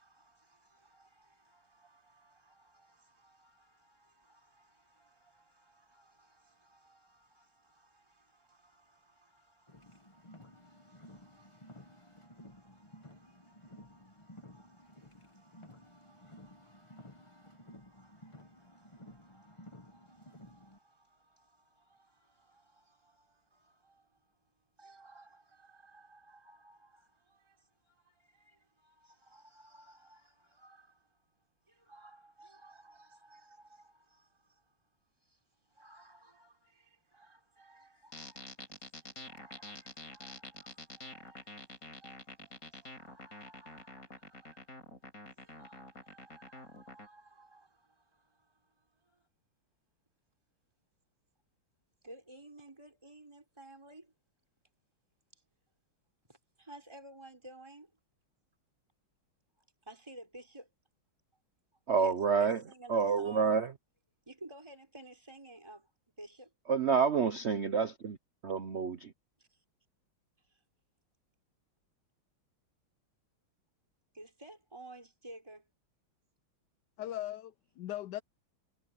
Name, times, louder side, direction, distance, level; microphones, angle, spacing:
voice 1, 0.0-49.3 52.0-54.2 55.3-55.4 56.3-58.0 59.6-60.7 61.7-63.7 64.3-66.5 69.4-69.6 70.4-70.6 74.1-75.7, right 1 dB, 10° right, 5.8 m, -57 dB
Car, 9.7-20.8, left 1 dB, 15° left, 1.7 m, -55 dB
sound 1, 38.1-47.1, left 2 dB, 40° left, 5.5 m, -48 dB
voice 2, 61.9-62.6 62.9-63.7 66.7-68.2 68.4-69.1, right 6 dB, 60° right, 0.7 m, -28 dB
voice 3, 77.0-78.2, left 13 dB, 70° left, 1.1 m, -39 dB
omnidirectional pair, 2.2 m